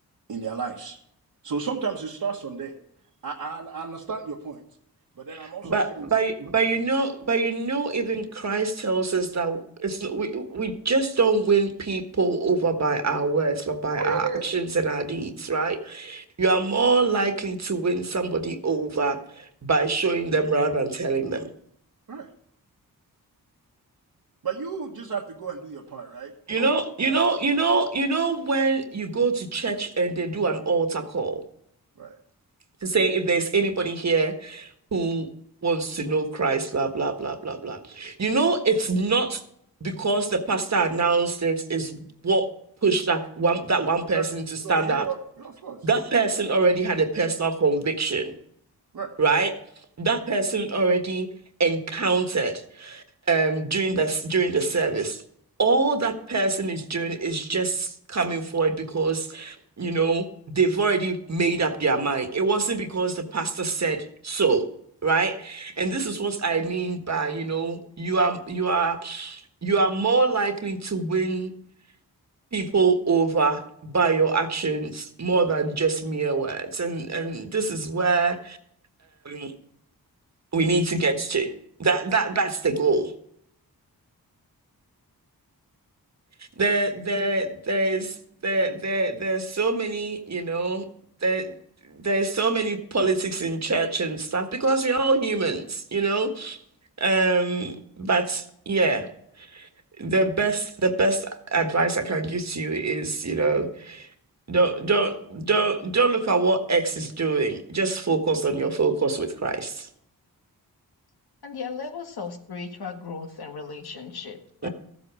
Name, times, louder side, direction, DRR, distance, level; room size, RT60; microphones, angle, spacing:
voice 1, 0.3-1.0 1.4-2.7 3.2-4.6 5.2-6.1 13.9-14.5 15.2-15.3 22.1-22.3 24.4-26.7 27.1-27.2 32.0-32.1 44.1-44.3 44.6-45.8 48.9-49.1, right 5 dB, 65° right, -2 dB, 1.4 m, -32 dB
voice 2, 5.3-21.5 26.5-31.4 32.8-35.3 35.6-39.4 39.8-42.5 42.8-45.1 45.8-48.3 49.2-49.5 50.0-51.3 51.6-55.2 55.6-64.7 65.0-71.5 72.5-78.6 79.2-79.5 80.5-81.5 81.8-83.1 86.6-88.2 88.4-90.8 91.2-91.5 91.8-96.6 97.0-99.1 99.4-99.7 100.0-104.1 104.5-109.9 114.6-114.7, right 3 dB, 45° right, 7 dB, 1.5 m, -24 dB
voice 3, 111.4-114.7, left 5 dB, 80° left, 4 dB, 1.8 m, -36 dB
14.0 x 8.3 x 4.8 m, 0.71 s
cardioid pair, 65°, 38 cm